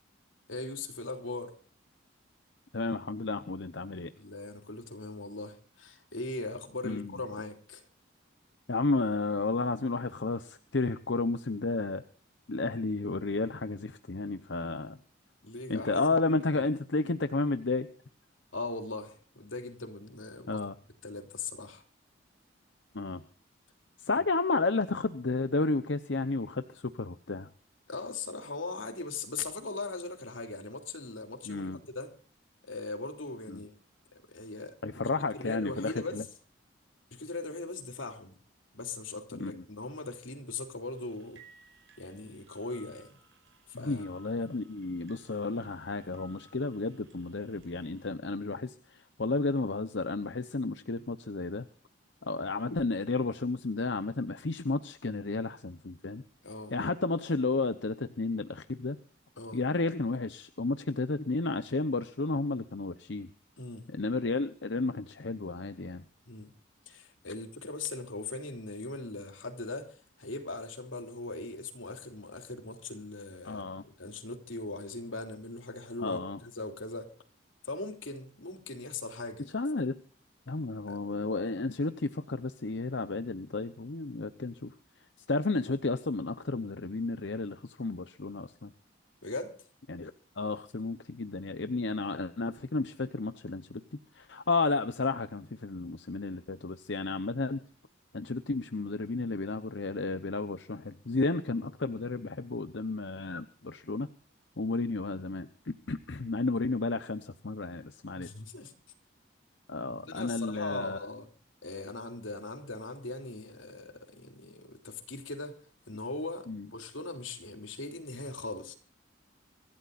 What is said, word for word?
ايه يا يوسف، إيه الاخبار؟ تمام، الحمد لله يا محمود. انت عامل ايه؟ لا، انا كله تمام والله. ايه اخبار الكوره امم معاك؟ يا عم، آه، والله العظيم الواحد خلاص كره الكوره الموسم ده. الاهلي والريال حاجه زفت يعني. ف ليه انت اه حزن؟ لما انت انت تلاقيك انت كمان متضايق. اه والله متضايق جدا من ماتش اه التلاتة الصراحه. اه بس عادي يا عم، على الاقل هتاخد دوري وكاس يعني، وخدت سوبر وبتاع. اه الصراحه هو عادي، بس بس على فكره والله انا عايز اقول لك على حاجه، يعني ماتش ال- ماتش يوم الاحد امم ده آه برضو يعني. هي مشكله هيفرحك الريال يعني في الوحيده الاخر في الاخر. بس مشكله الريال الوحيده بس دفاعهم، بس مش اكتر، امم لكن هم داخلين بثقه برضو يعني قويه يعني. ف يا ابني والله يا ابني، بص اقول لك على حاجه. هو مشكله بجد في المدرب يعني. انت انا مش بحس، والله بجد ما بهزر، انا بحس ان مشكله ماتش زي ده، أو عامه الريال وبرشلونه الموسم ده عامه ما فيش ماتش كان الريال احسن فيه، فاهم؟ اه يعني حتى ماتش اللي هو ثلاثة اثنين الاخير ده، يا اه جدعان الريال كان وحش. هو الماتش كان ثلاثة اثنين عشان برشلونه هم اللي كانوا وحشين، امم انما الريال الريال ما كانش حلو عادي يعني. الفكرة بس اللي مخوفاني ان يوم الحد ده هيبقى علشان بقى اللي هو ايه اسمه اخر اخر ماتش ال- اه انشيلوتي، وعايزين بقى نعمل له حاجة حلوة اه وكذا وكذا، فممكن ممكن يحصل حاجة. مش عارف يا عم. هو هو انشيلوتي يفكر بس ايه، يلعب عدل طيب، وبعد كده نشوف. بس تعرف ان انشيلوتي اصلا من اكتر مدربين الريال اللي خسروا من برشلونة اصلا بجد؟ يعني. اه خسر منهم كتير جدا يعني. يا ابني انا انا على فكره مش فاكر ماتش لانشيلوتي. اه لا بصراحه كان في في الموسمين اللي فاتوا، بس يعني عامه انشيلوتي مش من المدربين اللي بيلعبوا الريال، آه، بيلعبوا برشلونه حلو. زيدان كان اكتر مدرب بحبه قدام آه، برشلونه. ومورينيو بقى زمان مع ان مورينيو بلع خمسه في مره يعني، بس ما علينا. آه انا انا ال الصراحة آه، انا عندي انا عندي انا عندي يعني آه، يعني تفكير كده ان هو مم. برشلونة مش يعني مش هي دي النهاية خالص.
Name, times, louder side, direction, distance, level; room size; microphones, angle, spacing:
voice 1, 0.5-1.5 4.2-7.8 15.4-16.6 18.5-20.6 21.0-21.8 27.9-31.7 31.9-32.2 32.7-33.7 34.1-34.8 35.3-36.2 37.1-38.3 38.7-41.4 42.0-43.2 43.8-44.0 56.4-56.7 59.4-59.6 63.6-63.9 66.3-66.5 66.9-77.1 77.6-79.4 80.9-81.0 89.2-89.6 108.1-108.7 110.1-111.3 111.6-115.6 115.9-118.7, left 3 dB, 90° left, 3.1 m, -40 dB
voice 2, 2.7-4.1 6.8-7.1 8.7-12.0 12.5-15.0 15.7-17.9 20.5-20.7 22.9-23.2 24.0-27.5 31.5-31.8 33.5-33.6 34.8-36.2 39.3-39.6 43.7-51.7 52.2-56.2 56.7-59.0 59.5-63.3 63.9-66.0 73.4-73.8 76.0-76.4 79.5-80.0 80.5-84.7 85.3-88.7 89.9-90.1 90.4-97.6 98.1-104.1 104.6-108.3 109.7-111.0 116.5-116.7, left 3 dB, 70° left, 0.9 m, -32 dB
sound 1, 40.9-48.1, right 3 dB, 85° right, 5.5 m, -60 dB
25.0 x 16.0 x 2.6 m
head